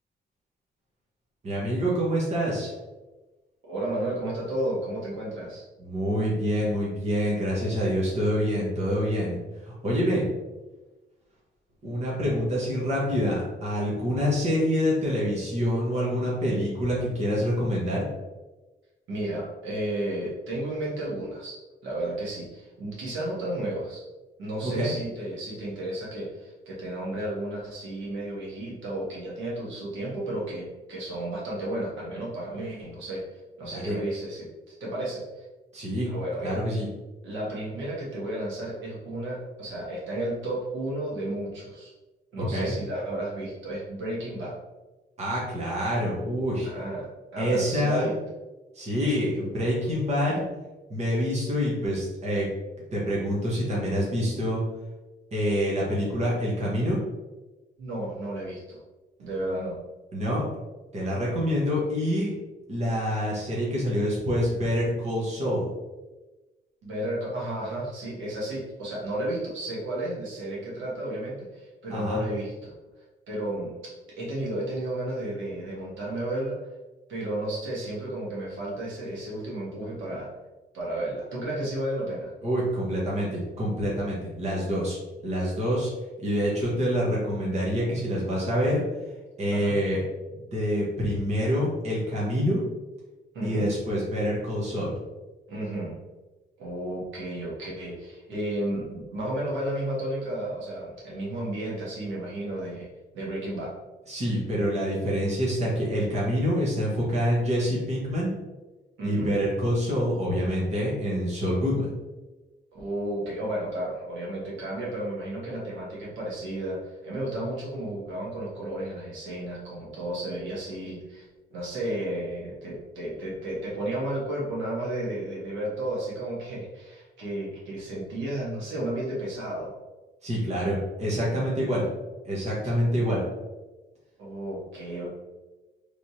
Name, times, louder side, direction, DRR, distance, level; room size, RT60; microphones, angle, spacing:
voice 1, 1.4-2.7 5.8-9.4 9.6-10.2 11.8-18.1 24.6-24.9 33.7-33.9 35.7-36.1 36.4-36.9 42.4-42.7 45.2-46.7 47.4-48.1 48.7-50.4 50.9-52.5 52.9-54.6 55.3-57.0 60.1-60.4 60.9-62.3 62.7-65.7 71.9-72.2 82.4-85.0 85.2-85.9 86.2-88.8 89.4-90.0 90.5-92.6 93.4-94.9 104.1-108.3 109.0-111.9 130.2-131.8 132.2-133.2, equal, 35° right, -5 dB, 1.1 m, -26 dB
voice 2, 3.6-5.6 19.1-21.6 21.8-24.0 24.4-35.4 36.1-36.6 37.2-41.9 42.3-44.5 46.6-47.1 47.3-48.1 57.8-58.8 59.2-59.8 66.8-72.7 73.3-76.6 77.1-80.3 80.7-82.3 89.5-89.8 93.3-93.7 95.5-96.0 96.6-102.9 103.1-103.7 109.0-109.4 112.7-121.2 121.5-129.7 134.2-135.1, right 1 dB, 90° right, -6 dB, 1.4 m, -32 dB
3.2 x 3.0 x 2.7 m, 1.2 s
cardioid pair, 145°, 19 cm